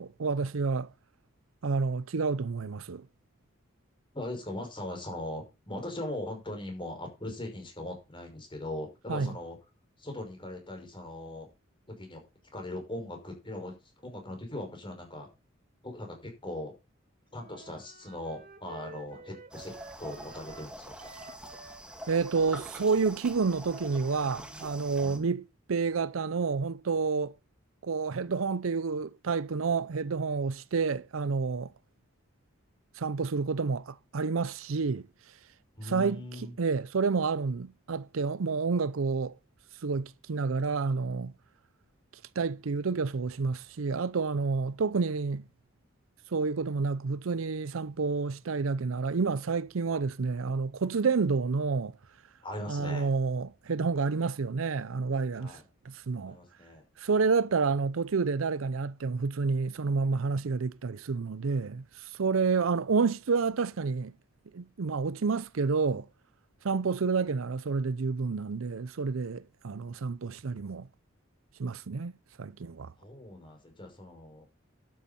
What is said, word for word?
私はあの違うと思います。あれですか、マスさんはその、もう私はもう本当にもうアップル製品しか持ってないんですけど、やっぱはい。その、外に行かれたり、その、時に聞かれる音楽っていうのも、音楽の時はもちろんなんか、僕なんか結構、ちゃんとした質の、あの、ヘッドセットを持たれてるんですか？えーと、そういう気分の時にはあの密閉型の本当こうヘッドホンっていうタイプのヘッドホンをしてあの散歩することもあ、ありますし、う最近、ーん。ええ、それもあるんあってもう音楽をすごい聴きながらあの聴きたいっていう時はそうしますし、あとあの特にそういうこともなく普通に散歩をしたいだけなら今最近はですねあの骨伝導のありますあね。のヘッドホンがありますよね、あのワイヤレはい。スありの。ますね。それだったらあの途中で誰かに会っても普通にそのまま話ができたりするので、それあの音質は確かにまあ落ちますけど、散歩するだけならそれで十分なんで、それであの散歩したりもしますね、最近は。そうなんですね。じゃあ、その、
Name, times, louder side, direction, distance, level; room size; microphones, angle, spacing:
voice 1, 0.0-0.9 1.6-3.1 9.1-9.3 22.1-27.3 27.8-31.7 33.0-35.1 35.8-36.2 36.6-39.3 39.8-41.3 42.4-45.5 46.3-51.9 52.7-55.6 55.8-56.4 57.0-64.1 64.5-66.0 66.6-70.9 71.6-72.9, right 4 dB, 80° right, 0.6 m, -29 dB
voice 2, 4.1-9.6 10.0-11.5 12.0-12.2 12.5-13.7 14.0-15.3 15.8-16.7 17.3-19.7 20.0-21.0 25.0-25.2 35.7-36.5 52.4-53.1 55.4-55.6 56.2-56.8 73.0-74.6, left 1 dB, 25° left, 5.5 m, -40 dB
Wind instrument woodwind instrument, 17.3-24.7, right 3 dB, 45° right, 2.9 m, -52 dB
sound 1, 19.5-25.2, right 1 dB, 5° right, 2.2 m, -45 dB
12.0 x 9.2 x 4.2 m
head